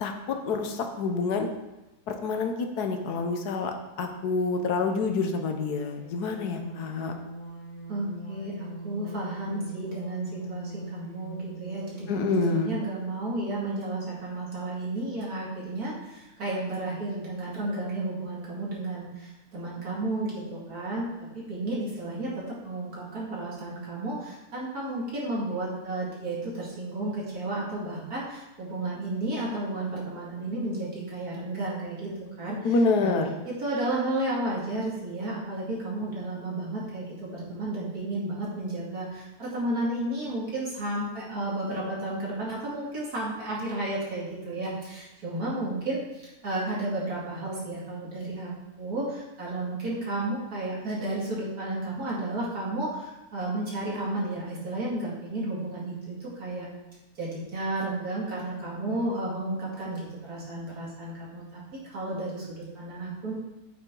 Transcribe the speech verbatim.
takut ngerusak hubungan pertemanan kita nih kalau misal aku terlalu jujur sama dia. Gimana ya, Kak? Oke, aku paham sih dengan situasi kamu gitu ya. Jadi kamu sebenarnya Mhm. nggak mau ya menyelesaikan masalah ini yang akhirnya kayak berakhir dengan renggangnya hubungan kamu dengan teman kamu gitu kan. Tapi pingin istilahnya tetap mengungkapkan perasaan kamu tanpa mungkin membuat eh, dia itu tersinggung, kecewa atau bahkan hubungan ini atau hubungan pertemanan ini menjadi kayak renggang kayak gitu kan. Nah, Bener. itu adalah hal yang wajar sih ya, apalagi kamu udah lama banget kayak gitu berteman dan pingin banget menjaga pertemanan ini mungkin sampai, eee, beberapa tahun ke depan atau mungkin sampai akhir hayat kayak gitu ya. Cuma mungkin, eee, ada beberapa hal sih ya kalau dari aku, karena mungkin kamu kayak eee, dari sudut pandang kamu adalah kamu, eee, mencari aman ya, istilahnya nggak pengen hubungan itu itu kayak jadinya renggang karena kamu, eee, mengungkapkan gitu perasaan-perasaan kamu. Tapi kalau dari sudut pandang aku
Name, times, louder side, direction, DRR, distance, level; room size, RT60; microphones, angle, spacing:
voice 1, 0.0-1.5 2.1-7.1 12.1-12.7 32.6-33.4, left 4 dB, 80° left, 5 dB, 1.4 m, -27 dB
sound 1, 5.6-12.4, right 1 dB, 10° left, 1.6 m, -42 dB
voice 2, 7.9-32.7 33.0-33.1 33.4-56.7 57.2-63.3, right 2 dB, 70° right, -6 dB, 2.8 m, -32 dB
8.2 x 6.0 x 3.8 m, 0.99 s
omnidirectional pair, 1.6 m